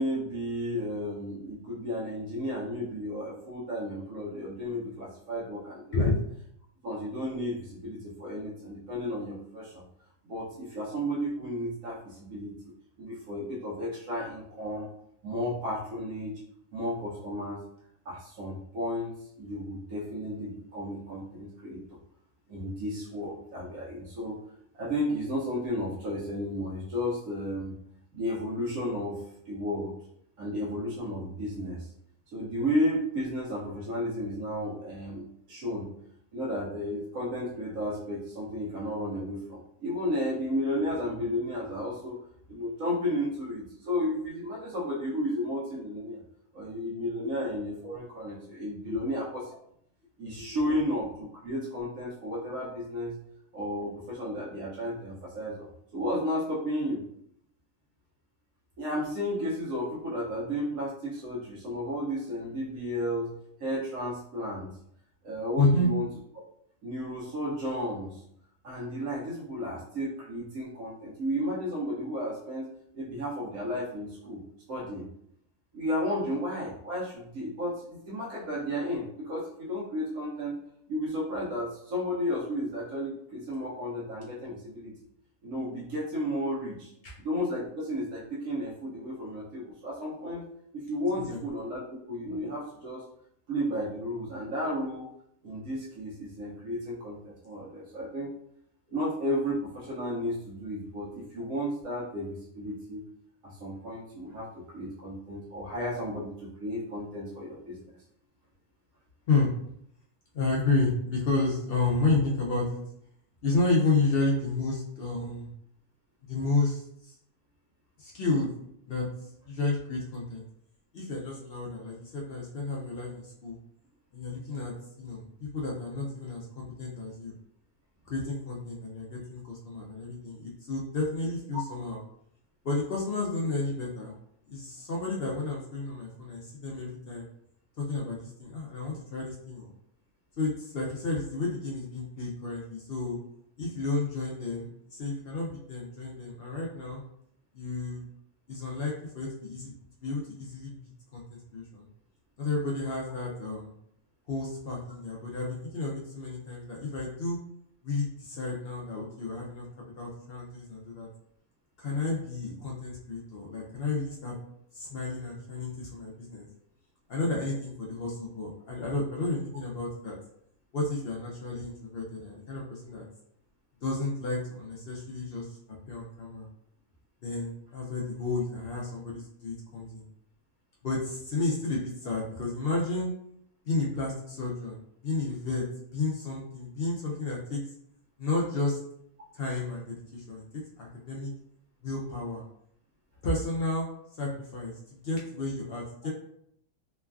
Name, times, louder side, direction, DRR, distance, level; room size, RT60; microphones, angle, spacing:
voice 1, 0.0-6.1 6.8-9.8 10.2-12.5 13.0-14.9 15.2-16.4 16.7-17.6 18.0-19.1 19.4-22.0 22.5-24.4 24.7-27.7 28.1-29.9 30.4-31.9 32.3-35.9 36.3-42.2 42.5-46.2 46.5-49.6 50.2-53.2 53.5-57.0 58.8-63.3 63.6-64.7 65.2-66.1 66.8-68.2 68.6-74.4 74.7-75.1 75.7-80.5 80.9-84.9 85.4-86.9 87.2-90.5 90.7-93.0 93.5-95.1 95.4-98.3 98.9-103.0 103.4-107.9, equal, 75° right, -6 dB, 1.1 m, -33 dB
voice 2, 50.3-50.6 65.6-65.9 87.0-87.1 91.2-91.3 109.3-109.5 110.3-112.8 113.4-115.5 116.2-117.1 118.0-118.5 118.9-119.1 119.5-120.4 120.9-123.6 124.1-127.3 128.1-132.0 132.6-134.1 134.5-137.3 137.8-139.7 140.4-143.2 143.6-147.0 147.5-148.1 148.5-149.7 150.0-150.7 151.1-151.9 152.4-153.7 154.3-157.4 157.8-159.7 160.0-161.1 161.8-164.3 164.7-166.5 167.1-170.2 170.7-173.0 173.8-175.6 175.9-176.5 177.2-180.1 180.8-183.1 183.7-187.6 188.2-188.8 189.3-191.3 191.8-192.4 193.2-193.9 194.2-196.1, left 3 dB, 60° left, -2 dB, 0.6 m, -31 dB
3.1 x 2.2 x 2.3 m, 0.70 s
omnidirectional pair, 1.4 m